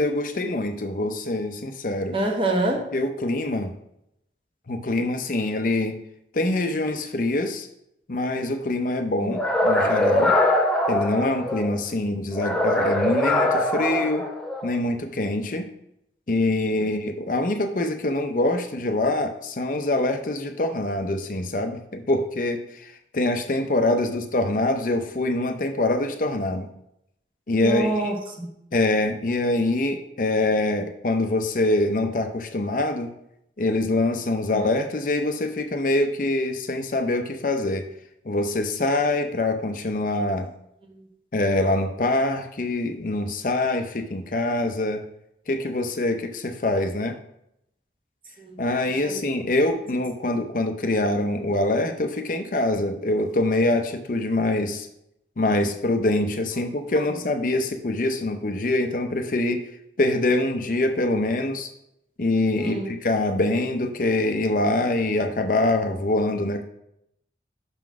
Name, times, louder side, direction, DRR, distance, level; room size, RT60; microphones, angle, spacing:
voice 1, 0.0-2.2 2.9-3.7 4.7-6.0 6.3-7.7 8.1-10.4 10.9-14.3 14.6-15.7 16.3-26.7 27.5-28.1 28.7-33.1 33.6-37.9 38.3-40.5 41.3-45.0 45.5-47.2 48.6-54.9 55.4-59.6 60.0-61.7 62.2-66.6, left 2 dB, 45° left, 6 dB, 0.6 m, -24 dB
voice 2, 2.1-2.8 9.2-9.4 16.8-16.9 27.6-28.5 34.5-34.7 40.9-41.0 48.4-48.6 49.0-49.2 57.0-57.1 62.6-62.9, right 1 dB, 30° right, 1 dB, 1.1 m, -27 dB
sound 1, 9.3-11.8 12.4-14.8, left 1 dB, 5° left, 0.6 m, -22 dB
5.7 x 3.9 x 6.0 m, 0.78 s
head